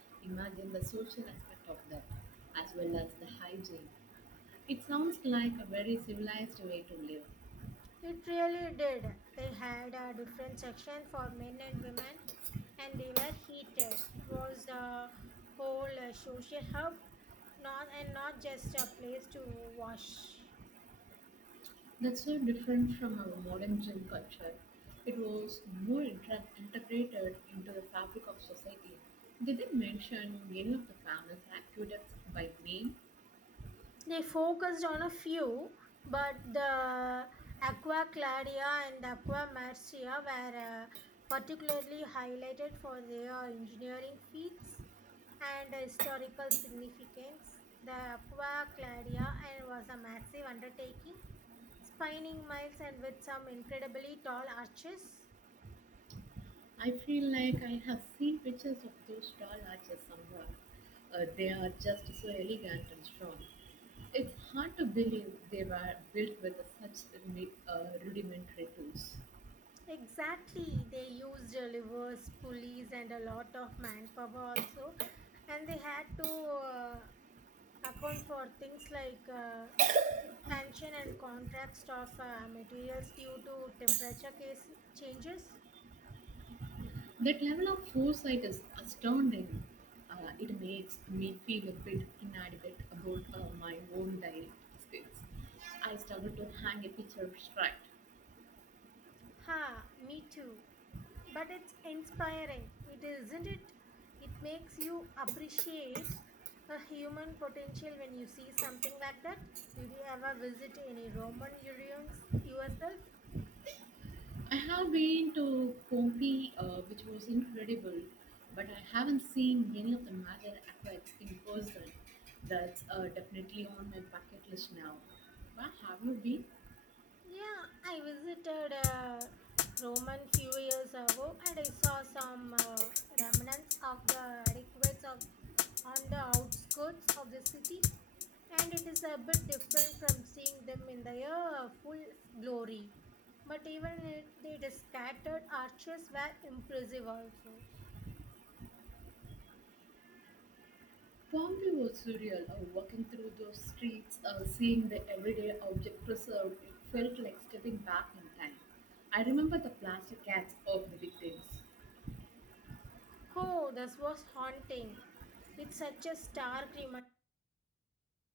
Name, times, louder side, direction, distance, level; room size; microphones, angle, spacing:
voice 1, 0.2-1.3 1.9-2.0 2.5-3.1 3.4-3.8 4.7-7.2 13.2-13.3 14.3-14.4 22.0-24.5 25.1-26.4 26.9-28.1 29.5-31.2 31.5-32.0 32.3-32.9 39.3-39.4 46.0-46.1 49.1-49.3 56.8-58.8 59.1-59.8 60.3-60.4 61.1-62.0 62.2-62.8 63.2-63.4 64.1-66.5 67.2-69.0 70.7-70.8 74.6-74.7 75.0-75.1 78.1-78.2 79.8-80.6 81.1-81.2 83.9-84.0 86.8-86.9 87.2-89.6 90.1-94.5 94.9-95.0 95.6-96.9 97.2-97.3 97.6-97.7 108.6-108.7 112.3-112.4 112.7-112.8 113.3-113.4 114.5-118.1 118.6-120.5 120.8-121.0 121.5-121.8 122.5-124.0 124.5-125.0 125.6-126.4 139.8-139.9 151.3-153.5 153.8-156.5 156.9-157.3 157.6-158.1 158.4-158.5 159.1-160.0 160.3-161.0 161.2-161.4, right 3 dB, 40° right, 0.6 m, -37 dB
voice 2, 8.0-12.2 12.8-15.2 15.6-17.0 17.6-20.5 34.1-44.5 45.4-47.4 47.8-51.2 52.0-55.1 69.9-74.9 75.5-77.1 77.8-79.8 80.5-84.6 84.9-85.5 99.4-100.6 101.0-103.6 104.2-106.1 106.7-109.4 109.7-112.1 112.4-113.0 125.3-125.4 127.2-129.5 129.8-135.2 135.8-137.8 138.5-142.9 143.4-147.6 150.0-150.3 150.6-150.9 161.8-161.9 162.6-162.8 163.2-165.1 165.6-167.0, right 1 dB, 5° right, 1.0 m, -43 dB
sound 1, 128.8-129.0 129.2-129.3 129.6-130.0 130.3-130.8 131.1-131.2 131.5-132.0 132.2-132.3 132.6-133.0 133.3-133.8 134.1-134.2 134.5-134.6 134.8-135.0 135.2-135.3 135.6-136.0 136.3-136.8 137.1-137.2 137.5-138.0 138.2-138.3 138.6-139.0 139.3-139.8 140.1-140.2 140.5-140.6, left 10 dB, 80° left, 0.4 m, -32 dB
7.7 x 7.7 x 6.8 m
head